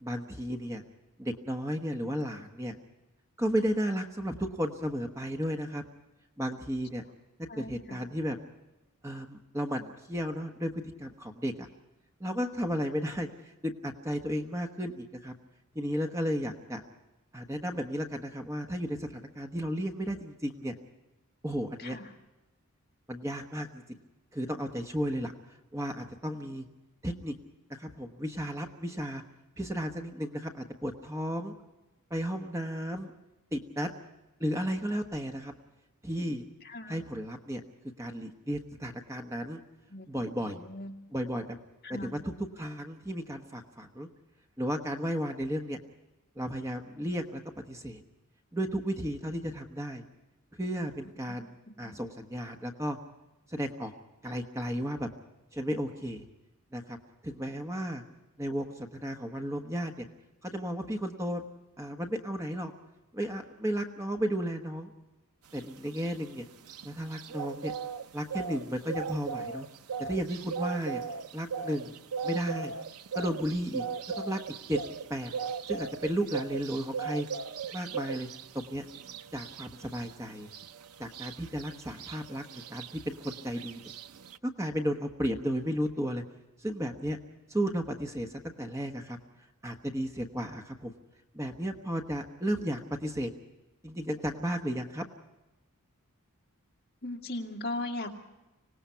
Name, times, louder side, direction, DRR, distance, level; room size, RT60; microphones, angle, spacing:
voice 1, 0.0-0.8 1.2-2.8 3.4-5.8 6.4-7.0 7.6-8.4 9.0-11.7 12.2-13.3 13.6-15.3 15.7-16.8 17.3-20.7 21.4-22.0 23.1-23.8 24.3-25.3 25.7-26.6 27.0-27.3 27.8-29.2 29.6-31.5 32.1-33.1 33.5-33.9 34.4-35.5 36.0-36.4 36.9-37.6 38.0-39.6 40.1-40.6 41.1-41.6 41.9-44.1 44.6-45.8 46.4-47.4 47.7-48.0 48.5-50.0 50.6-53.0 53.5-53.9 54.2-55.1 55.5-56.3 56.7-57.0 57.2-58.0 58.4-60.1 60.4-61.4 61.8-62.7 63.1-64.9 65.5-66.4 66.8-67.7 68.1-69.7 70.0-71.0 71.3-71.9 72.2-72.7 73.1-73.8 74.2-74.4 74.7-74.8 75.1-75.3 75.7-77.3 77.7-78.3 78.5-78.8 79.3-80.5 81.0-83.8 84.4-86.2 86.6-87.2 87.5-89.2 89.6-91.0 91.3-93.3 93.8-95.0, equal, 15° right, 3 dB, 1.2 m, -33 dB
voice 2, 7.5-8.1 21.8-22.0 36.6-36.9 39.9-40.9 41.8-42.1 51.8-51.9 97.0-98.1, left 2 dB, 45° left, 2 dB, 2.3 m, -38 dB
sound 1, 65.5-84.4, right 6 dB, 80° right, 0.6 m, -39 dB
25.5 x 18.5 x 5.7 m, 1.0 s
head